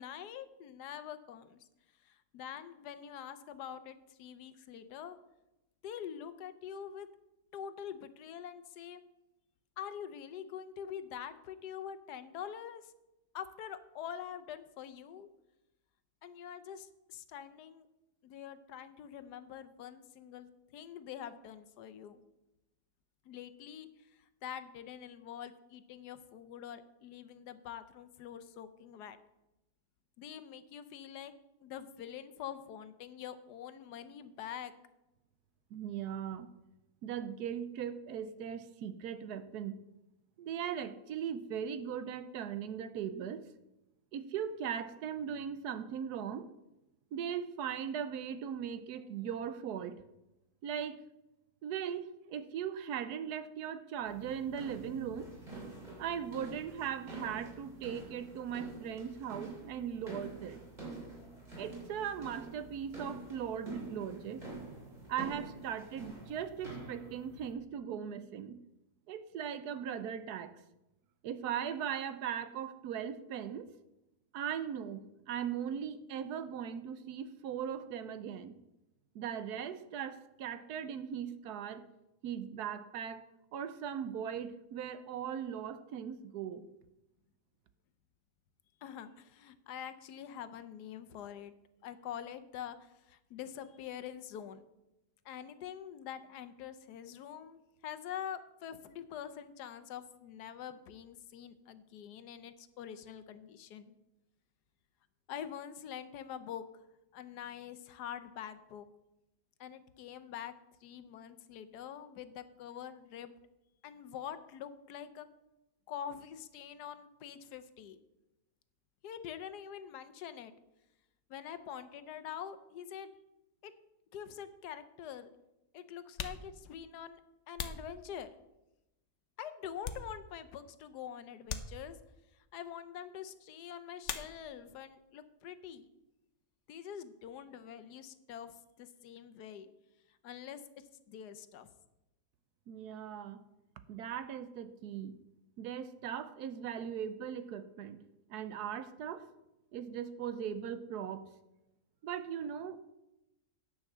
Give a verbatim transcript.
night never comes. Then when you ask about it three weeks later, they look at you with total betrayal and say, are you really going to be that petty over ten dollars after all I have done for you? And you are just standing there trying to remember one single thing they have done for you lately that didn't involve eating your food or leaving the bathroom floor soaking wet. They make you feel like the villain for wanting your own money back. Yeah, the guilt trip is their secret weapon. They are actually very good at turning the tables. If you catch them doing something wrong, they'll find a way to make it your fault. Like, well, if you hadn't left your charger in the living room, I wouldn't have had to take it to my friend's house and lose it. It's a masterpiece of flawed logic. I have started just expecting things to go missing. It's like a brother tax. If I buy a pack of twelve pens, I know I'm only ever going to see four of them again. The rest are scattered in his car, his backpack, or some void where all lost things go. I actually have a name for it. I call it the disappearance zone. Anything that enters his room has a fifty percent chance of never being seen again in its original condition. I once lent him a book, a nice hardback book, and it came back three months later with the cover ripped and what looked like a coffee stain on page fifty. He didn't even mention it. When I pointed it out, he said, it gives it character. It looks like it's been on an adventure. I don't want my books to go on adventures. I want them to stay on my shelf and look pretty. They just don't value stuff the same way unless it's their stuff. Yeah, that is the key. Their stuff is valuable equipment, and our stuff is disposable props. But you know,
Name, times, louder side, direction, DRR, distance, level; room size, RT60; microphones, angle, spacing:
voice 1, 0.0-1.7 2.0-5.2 5.8-7.1 7.5-9.0 9.8-12.9 13.3-15.3 16.2-17.9 18.2-22.2 23.2-29.2 30.2-31.3 31.6-34.7 88.8-91.5 91.8-94.6 95.2-104.0 105.3-106.6 107.1-108.9 109.6-110.5 110.8-113.3 113.8-115.3 115.9-118.0 119.0-120.5 121.3-123.1 123.6-123.7 124.1-125.3 125.7-127.2 127.5-128.3 129.4-132.0 132.5-135.9 136.7-139.7 140.1-141.7, left 9 dB, 80° left, 12 dB, 1.3 m, -45 dB
voice 2, 35.7-36.5 37.0-39.8 40.4-43.4 44.1-46.5 47.1-50.0 50.6-51.0 51.6-55.3 56.0-60.6 61.6-64.4 65.1-68.6 69.1-70.5 71.2-73.7 74.3-78.5 79.1-81.8 82.2-83.2 83.5-86.7 142.7-143.4 143.9-145.1 145.6-148.0 148.3-149.3 149.7-151.3 152.0-152.9, right 8 dB, 75° right, 12 dB, 1.2 m, -39 dB
sound 1, 54.1-67.5, right 3 dB, 25° right, 3.2 m, -47 dB
sound 2, 125.3-125.4 126.0-128.6 129.2-130.6 130.8-131.0 131.4-132.3 134.0-134.8 135.1-135.8 136.0-138.2, left 6 dB, 55° left, 0.9 m, -45 dB
9.7 x 5.4 x 7.2 m, 0.93 s
omnidirectional pair, 1.7 m